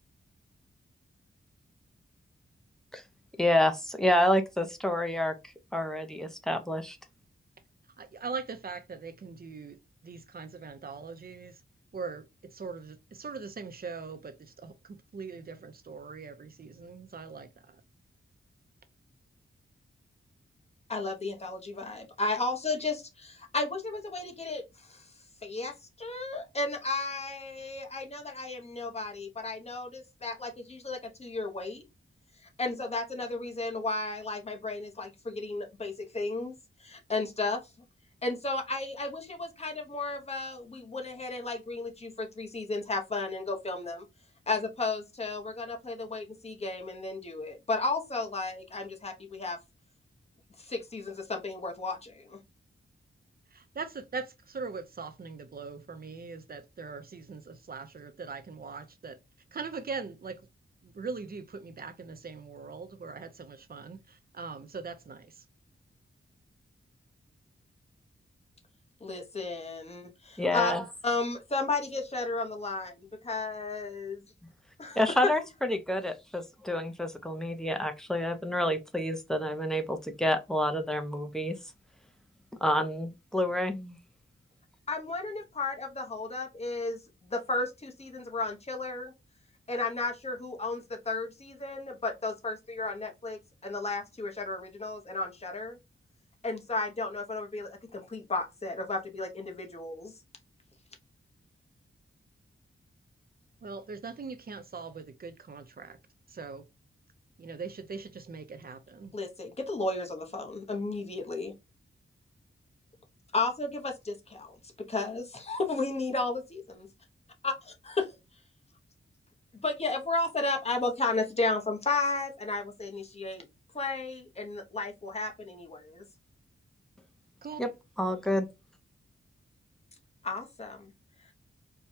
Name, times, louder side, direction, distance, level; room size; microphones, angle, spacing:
voice 1, 3.4-5.3 5.7-7.0 70.4-70.8 75.0-81.6 82.6-84.0 127.6-127.7 128.0-128.5, left 1 dB, ahead, 0.6 m, -28 dB
voice 2, 8.0-9.8 10.0-11.6 11.9-17.8 53.5-59.2 59.5-60.4 60.8-65.4 103.6-106.0 106.3-106.6 107.4-109.1 127.4-127.6, right 4 dB, 45° right, 0.6 m, -41 dB
voice 3, 20.9-24.6 24.9-25.0 25.4-31.8 32.6-36.5 36.8-37.6 38.2-44.0 44.5-49.6 50.6-52.4 69.0-70.7 71.0-74.2 74.8-75.1 84.9-89.1 89.7-95.8 96.4-100.1 109.1-111.5 113.3-116.9 117.4-118.1 119.6-123.4 123.7-126.0 130.2-130.9, left 3 dB, 30° left, 0.9 m, -33 dB
4.5 x 2.3 x 2.7 m
wide cardioid pair, 115°, 21 cm